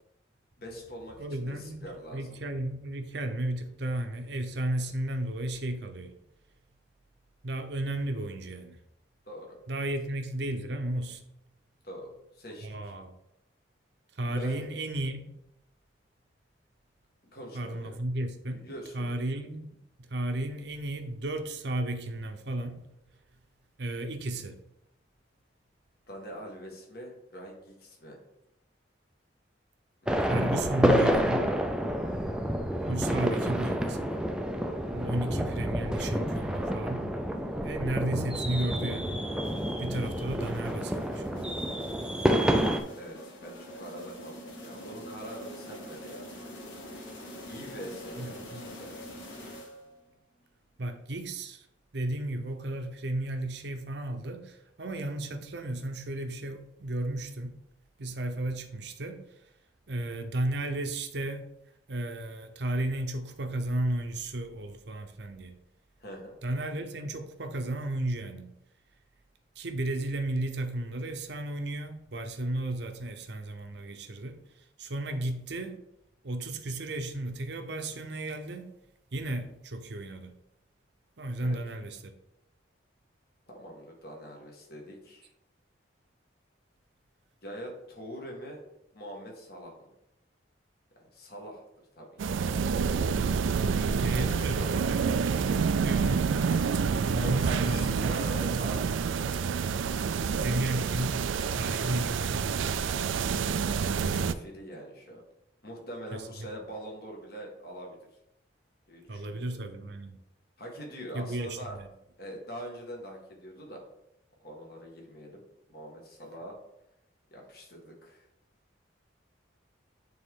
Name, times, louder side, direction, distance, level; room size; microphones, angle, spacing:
voice 1, 0.6-2.4 9.2-9.6 11.8-12.8 14.2-14.6 17.3-18.0 18.5-19.1 26.1-28.2 35.0-35.3 43.0-46.3 47.4-48.9 66.0-66.3 75.1-75.2 81.4-81.6 83.5-85.3 87.4-88.6 88.9-89.9 90.9-91.6 92.0-92.7 93.4-94.9 97.1-99.6 104.1-105.2 105.6-108.0 108.9-109.5 110.6-111.8 112.2-113.8 114.4-115.4 115.7-116.5 117.3-118.2, equal, 50° left, 1.7 m, -44 dB
voice 2, 1.2-6.2 7.4-8.8 9.7-11.2 12.6-13.1 14.1-15.2 17.5-18.7 18.9-19.7 20.1-22.8 23.8-24.6 30.3-31.5 32.9-34.2 34.9-37.1 37.6-39.2 39.8-41.6 48.2-48.8 50.8-51.7 51.9-57.5 58.0-59.3 59.9-61.5 61.9-65.6 66.4-68.5 69.6-74.4 74.8-75.8 76.2-78.7 79.1-80.3 81.2-82.1 93.7-94.6 95.5-96.3 96.9-97.9 100.4-102.9 106.1-106.5 109.1-110.2 111.1-111.9, right 1 dB, 60° right, 0.8 m, -34 dB
sound 1, 30.0-42.8, equal, 5° right, 0.4 m, -29 dB
sound 2, 39.4-50.1, equal, 85° left, 1.8 m, -45 dB
sound 3, 92.2-104.3, right 5 dB, 80° right, 0.4 m, -28 dB
9.0 x 3.8 x 3.7 m
head